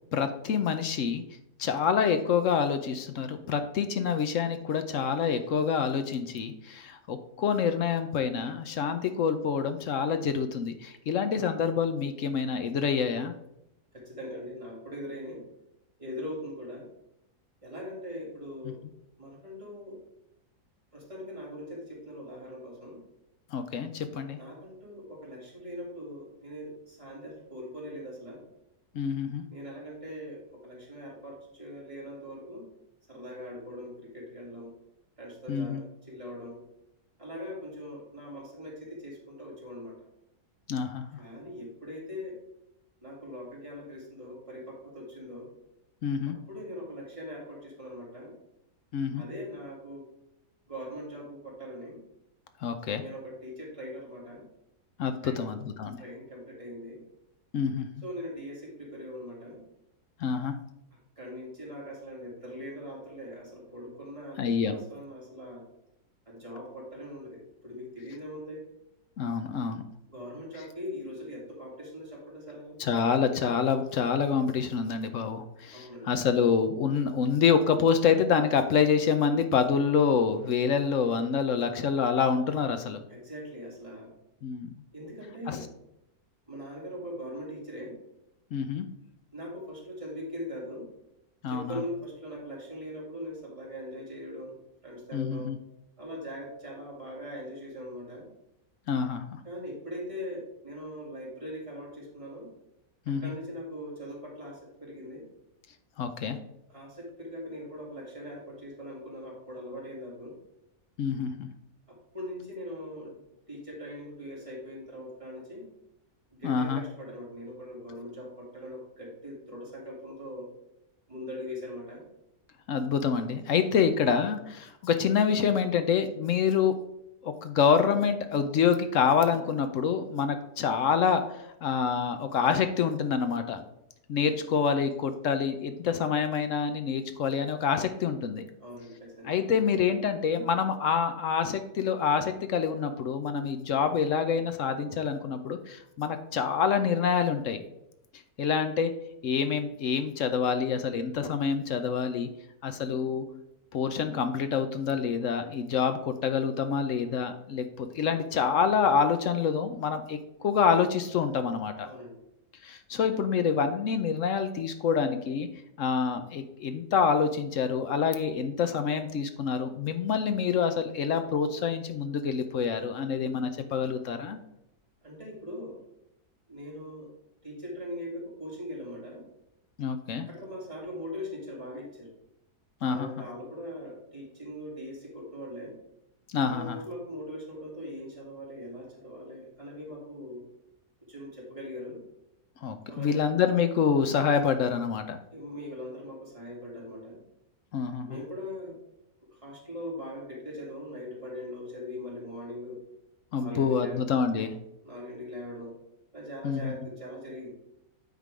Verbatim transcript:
ప్రతి మనిషి చాలా ఎక్కువగా ఆలోచిస్తున్నారు. ప్రతి చిన్న విషయానికి కూడా చాలా ఎక్కువగా ఆలోచించి, ఒక్కో నిర్ణయం పైన శాంతి కోల్పోవడం చాలా జరుగుతుంది. ఇలాంటి సందర్భాలు మీకేమైనా ఎదురయ్యాయా? ఖచ్చితంగా అండి. నాకు కూడా ఎదురైనియి. ఎదురవుతుంది కూడా. ఎలాగంటే ఇప్పుడు హుహు. మనకంటూ ప్రస్తుతానికి నా గురించైతే చెప్తున్నాను ఉదాహరణ కోసం. ఓకే. చెప్పండి. నాకంటూ ఒక లక్ష్యం లేనప్పుడు నేను శాంతి అసలు కోల్పోనే లేదసల. హుహుహు. నేనెలాగంటే ఒక లక్ష్యం ఏర్పరచలేనంత వరకు సరదాగా ఆడుకోవడం, క్రికెట్‌కెళ్ళడం, ఫ్రెండ్స్‌తో జా హుహు. చిల్ అవ్వడం. అలాగా కొంచెం నా మనసుకు నచ్చేది చేసుకుంటూ వచ్చేవాడినమాట. ఆహాహా! కానీ ఎప్పుడైతే నాకు లోక జ్ఞానం తెలిసిందో, పరిపక్వతొచ్చిందో, హుహు. అప్పుడు నేనొక లక్ష్యాన్ని ఏర్పాటు చేసుకున్నాననమాట. హుహు. అదే నాకు గవర్నమెంట్ జాబ్ కొట్టాలని. ఓకే. నేనొక టీచర్ ట్రైనర్ మాట. అద్భుతం. ట్రైనింగ్, అద్భుతం అండి. ట్రైనింగ్ కంప్లీట్ అయింది. హుహుహు. సో, నేను డీఎస్సీకి ప్రిపేర్ అయ్యేవాడినమాట. ఆహా! అక్కడి నుంచి నాకసల నిద్రలేని రాత్రులే. అసలు పడుకున్న అయ్యో! లేవాల్సిన అసల ఆ జాబ్ కొట్టాలని ఉండేది. ఇప్పుడు మీకు తెలియనిదేముంది? అవును. అవును. గవర్నమెంట్ జాబ్‌కి ఈ రోజుల్లో ఎంత కాంపిటీషన్ ఉందో చెప్పండి అసలకి? చాలా, చాలా, చాలా కాంపిటీషన్ ఉందండి బాబు. అవునండి. అసలు ఉన్ ఉంది ఒక్క పోస్ట్ అయితే దానికి అప్లై చేసే మంది పదుల్లో, వేలల్లో, వందల్లో, లక్షల్లో అలా ఉంటున్నారసలు. ఎగ్జాక్ట్‌లీ అసల హ్మ్. ఎందుకంటే అస్ మా నాన్నగారు ఒక గవర్నమెంట్ టీచరే. హుహు. నాకు ఫస్ట్‌లో చదివెక్కేది కాదు. అవునా? చెప్తాను ఫస్ట్‌లో నాకు లక్ష్యం లేనప్పుడు నేను సరదాగా ఎంజాయ్ చేయడం, ఫ్రెండ్స్‌తో ఎళ్ళడం, హుహుహు. అలా జాగ చాలా బాగా ఎంజాయ్ చేశాననమాట. ఆహాహా! కానీ ఎప్పుడైతే నేను లైబ్రరీకి అలవాటు చేసుకున్నానో, హుహు. అక్కడి నుంచి నాకు చదువు పట్ల ఆసక్తి పెరిగింది. ఓకే. ఆసక్తి పెరిగాక నేను కూడా ఒక లక్ష్యాన్ని ఏర్పాటు చేసుకోవాలనుకున్నాను. అప్పుడు అలవాటయింది నాకు. హుహుహు. అప్పటి నుంచి నేను టీచర్ ట్రైనింగ్ రెండు ఇయర్స్ అయిపోయిన తర్వాత కాడ నుంచి గట్టిగా ఆహా! కష్టపడ్డానమాట. నేను కూడా గవర్నమెంట్ జాబ్ కొట్టాలని ఒక గట్టి దృఢ సంకల్పంతో ముందడుగు వేశానమాట. అద్భుతమండి. అయితే ఇక్కడ ఒక చిన్న విషయం ఏంటంటే, మీరు ఒక గవర్నమెంట్ ఉద్యోగి కావాలనుకున్నప్పుడు మనకు చాలా ఆహ్, ఒక ఆసక్తి ఉంటుందన్నమాట. నేర్చుకోవాలి, కొట్టాలి, ఎంత సమయమైనా అని నేర్చుకోవాలి అనే ఒక ఆసక్తి ఉంటుంది. అవునండి. ఖచ్చితంగా. అయితే మీరేంటంటే, మనం ఆ ఆసక్తిలో ఆసక్తి కలిగి ఉన్నప్పుడు, మనం ఈ జాబ్ ఎలాగైనా సాధించాలనుకున్నప్పుడు, మనకు చాలా నిర్ణయాలుంటాయి. ఎలా అంటే ఏమేం ఏం చదవాలి? అసలు ఎంత సమయం చదవాలి? అసలు పోర్షన్ కంప్లీట్ అవుతుందా? లేదా? ఈ జాబ్ కొట్టగలుగుతామా? లేదా? లేకపోతే ఇలాంటి చాలా ఆలోచనలను మనం ఎక్కువగా ఆలోచిస్తూ ఉంటామనమాట. అవునండి. సో, ఇప్పుడు మీరు ఇవన్నీ నిర్ణయాలు తీసుకోవడానికి ఆహ్, ఎ ఎంత ఆలోచించారు? అలాగే ఎంత సమయం తీసుకున్నారు? మిమ్మల్ని మీరు అసలు ఎలా ప్రోత్సహించి ముందుకెళ్ళిపోయారు అనేదేమన్నా చెప్పగలుగుతారా? అంటే ఇప్పుడు నేను టీచర్ ట్రైనింగ్ అయిపోయాక కోచింగ్‌కెళ్ళామాట. ఓకే. అక్కడ మా సార్‌లు మోటివేషన్ ఇచ్చారు. బాగా ఇచ్చారు. తర్వాత ఆహాహా! ఆళ్ళు కూడా టీచింగ్ డీఎస్సీ కొట్టిన వాళ్ళే. వాళ్ళు ఆహాహా! వచ్చి మాకు మోటివేషన్ ఇవ్వడంతో ఏం చదవాలి? ఎలా చదవాలి? అనేవి మాకు కొంచెం చెప్పగలిగారు. ఓకే. అవన్నీ వీళ్ళందరూ మీకు సహాయపడ్డారనమాట. మీ వీళ్ళందరూ మాకు సహాయపడ్డారన్నమాట. ఆహాహా! మేము కూడా హాస్టల్‌లో బాగా గట్టిగా చదివాం. నైట్ పన్నెండు వరకు చదివి మళ్ళీ మార్నింగ్ అబ్బో! 4కి లే అద్భుతం అండి. 4కి లేవడం. ఇలా చాలా హ్మ్. జాగ్రత్త చాలా జరిగింది.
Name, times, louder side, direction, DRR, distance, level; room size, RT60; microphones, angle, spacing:
voice 1, 0.1-1.2 1.6-13.3 23.5-24.4 28.9-29.4 35.5-35.8 40.7-41.0 46.0-46.4 48.9-49.2 52.6-53.0 55.0-56.0 57.5-58.0 60.2-60.6 64.4-64.7 69.2-69.8 72.8-83.0 84.4-84.7 85.5-85.6 88.5-88.9 91.4-91.8 95.1-95.6 98.9-99.2 103.1-103.3 106.0-106.4 111.0-111.5 116.4-116.8 122.7-126.7 127.2-131.2 131.6-133.6 134.1-138.5 139.2-147.6 148.4-148.9 149.2-152.3 152.6-153.2 153.7-161.9 162.6-165.5 165.8-174.4 179.8-180.3 182.8-183.3 186.3-186.8 192.6-195.2 197.7-198.2 203.3-204.5 206.4-206.7, left 6 dB, 65° left, 9 dB, 0.9 m, -27 dB
voice 2, 13.9-15.4 16.0-16.9 17.6-18.8 19.2-20.0 20.9-23.0 24.3-28.4 29.5-32.7 33.1-34.7 35.2-36.6 37.2-40.0 41.2-42.4 43.0-45.5 46.3-48.3 49.1-50.1 50.7-52.0 52.9-54.4 55.2-55.5 56.0-57.0 58.0-59.6 61.2-65.6 66.3-68.7 70.1-72.8 75.7-76.1 83.1-84.1 84.9-85.7 86.5-88.0 89.3-90.9 91.5-94.6 94.8-95.5 96.0-98.3 99.4-102.5 103.1-105.2 106.7-110.4 111.9-115.7 116.3-120.5 121.1-122.1 138.6-139.3 161.8-162.2 175.0-175.8 176.5-177.1 177.4-179.2 180.3-182.1 182.9-185.7 186.5-190.4 191.1-192.0 192.9-193.4 195.3-197.2 198.0-198.8 199.3-202.8 203.3-204.0 204.8-205.7 206.1-207.5, left 1 dB, 20° right, -4 dB, 2.5 m, -41 dB
9.2 x 3.7 x 4.8 m, 0.82 s
omnidirectional pair, 1.6 m